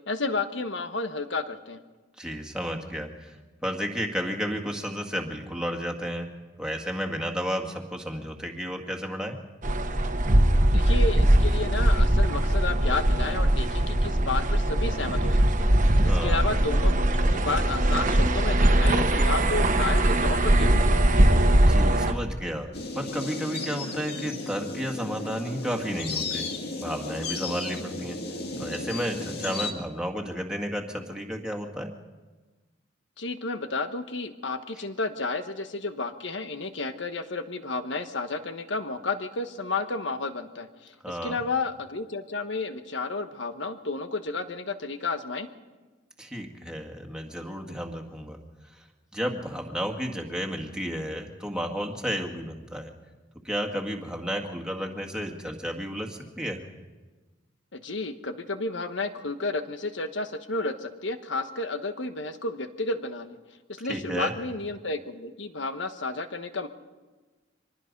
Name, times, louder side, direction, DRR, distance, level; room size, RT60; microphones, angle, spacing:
voice 1, 0.1-1.8 10.7-15.9 16.2-21.2 33.2-45.5 57.7-63.4 63.7-66.7, left 3 dB, 75° left, 9 dB, 1.3 m, -32 dB
voice 2, 2.2-3.4 3.6-6.3 6.6-9.4 16.1-16.4 21.5-22.7 23.0-26.5 26.8-28.2 28.6-31.9 41.0-41.4 46.2-48.4 49.1-52.9 53.4-56.6 63.9-64.3, equal, 5° right, 2 dB, 2.0 m, -32 dB
sound 1, 9.6-22.1, right 1 dB, 45° right, 1.3 m, -21 dB
sound 2, 22.7-29.7, left 3 dB, 60° left, 2.1 m, -34 dB
24.5 x 20.0 x 5.4 m, 1.3 s
head